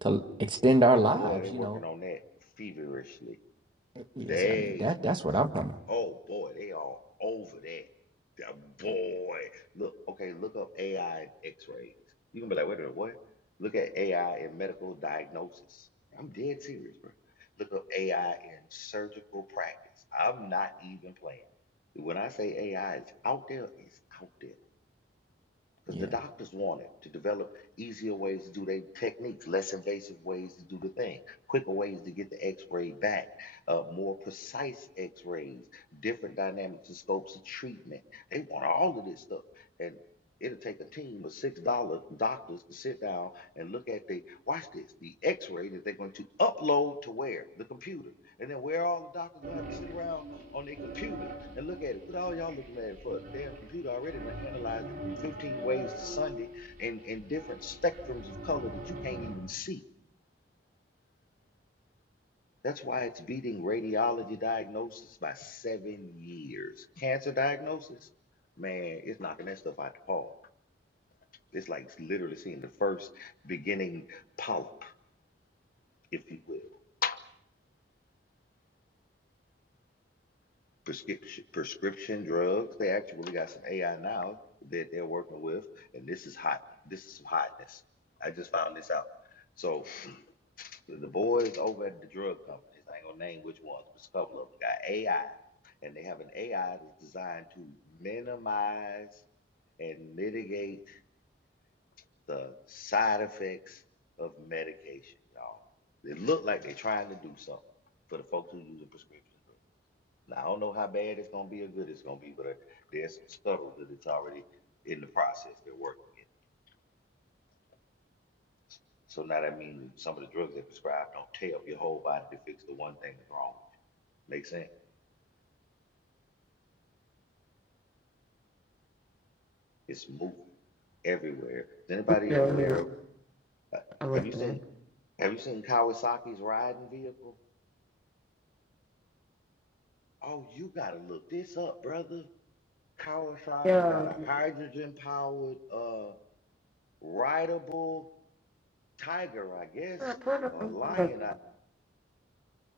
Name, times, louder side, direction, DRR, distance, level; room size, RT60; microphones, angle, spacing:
voice 1, 0.0-1.8 3.9-4.4 4.8-5.7 25.9-26.0, right 1 dB, 25° right, 7 dB, 1.5 m, -26 dB
voice 2, 0.9-2.2 2.6-3.4 4.2-4.9 5.9-7.9 8.4-11.9 12.3-13.2 13.6-15.9 16.1-16.9 17.6-19.7 20.1-21.4 21.9-23.8 24.1-24.5 25.9-27.5 27.8-40.0 40.4-48.1 48.4-50.2 50.5-54.9 55.2-59.8 62.6-68.0 68.6-70.3 71.5-74.9 76.1-76.7 77.0-77.2 80.9-87.8 88.2-89.1 89.6-90.2 90.6-92.6 92.9-95.4 95.8-99.1 99.8-101.0 102.3-103.8 104.2-105.6 106.0-107.6 108.1-109.2 110.3-114.4 114.8-115.9 119.1-123.5 124.3-124.7 129.9-130.4 131.0-132.8 133.7-133.8 134.1-134.6 135.2-137.3 140.2-142.3 143.0-146.1 147.0-148.0 149.0-150.1 150.5-151.3, left 3 dB, 45° left, 11 dB, 1.1 m, -35 dB
sound 1, 49.4-59.4, right 1 dB, 50° right, 6.5 m, -42 dB
voice 3, 132.3-132.8 134.0-134.6 143.6-144.3 150.0-151.3, equal, 5° right, 6 dB, 1.5 m, -29 dB
29.5 x 25.5 x 5.4 m, 0.69 s
head